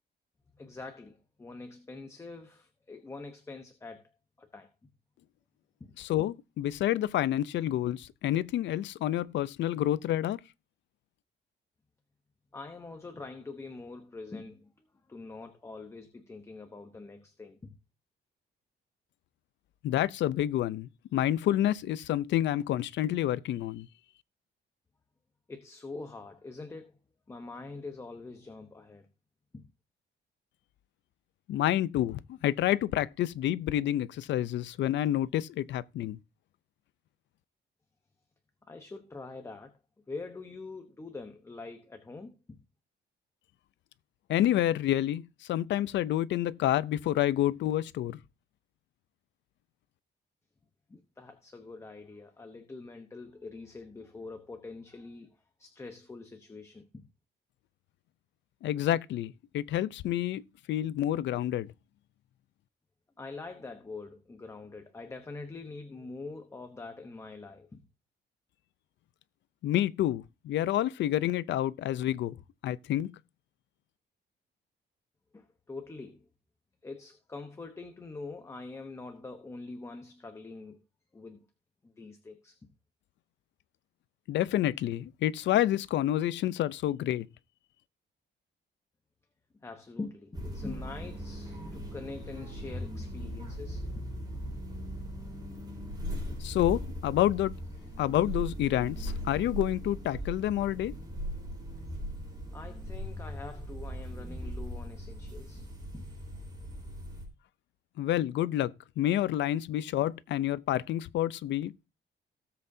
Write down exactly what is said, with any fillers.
Exactly, one expensive one expense at a time. So, beside the financial goals, anything else on your personal growth radar? I am also trying to be more present, to not always be thinking about the next thing. That's a big one. Mindfulness is something I'm constantly working on. It's so hard, isn't it? My mind is always jump ahead. Mine too. I try to practice deep breathing exercises when I notice it happening. I should try that. Where do you do them? Like at home? Anywhere really. Sometimes I do it in the car before I go to a store. That's a good idea. A little mental reset before a potentially stressful situation. Exactly. It helps me feel more grounded. I like that word, grounded. I definitely need more of that in my life. Me too. We are all figuring it out as we go, I think. Totally. It's comforting to know I am not the only one struggling with these things. Definitely. It's why these conversations are so great. Absolutely. It's a nice to connect and share experiences. So, about the about those errands, are you going to tackle them all day? I think I have to. I am running low on essentials. Well, good luck. May your lines be short and your parking spots be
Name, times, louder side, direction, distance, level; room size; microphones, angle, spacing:
voice 1, 0.6-4.1 4.4-4.9 5.8-5.9 12.5-14.7 15.0-17.7 25.5-27.0 27.3-29.1 29.5-29.6 38.7-39.8 40.1-42.6 50.9-57.0 63.2-67.8 75.3-76.3 76.8-80.8 81.1-81.5 81.8-82.6 89.6-94.1 102.5-105.7 105.9-106.1, left 3 dB, 15° left, 1.0 m, -44 dB
voice 2, 6.0-10.4 19.8-23.9 31.5-36.2 44.3-45.2 45.5-48.2 58.6-60.4 60.7-61.7 69.6-72.4 72.6-73.1 84.3-87.3 96.4-97.6 98.0-100.9 108.0-111.9, left 12 dB, 75° left, 0.6 m, -28 dB
sound 1, 90.3-107.3, equal, 20° right, 4.1 m, -39 dB
17.5 x 7.7 x 2.7 m
cardioid pair, 175°, 19 cm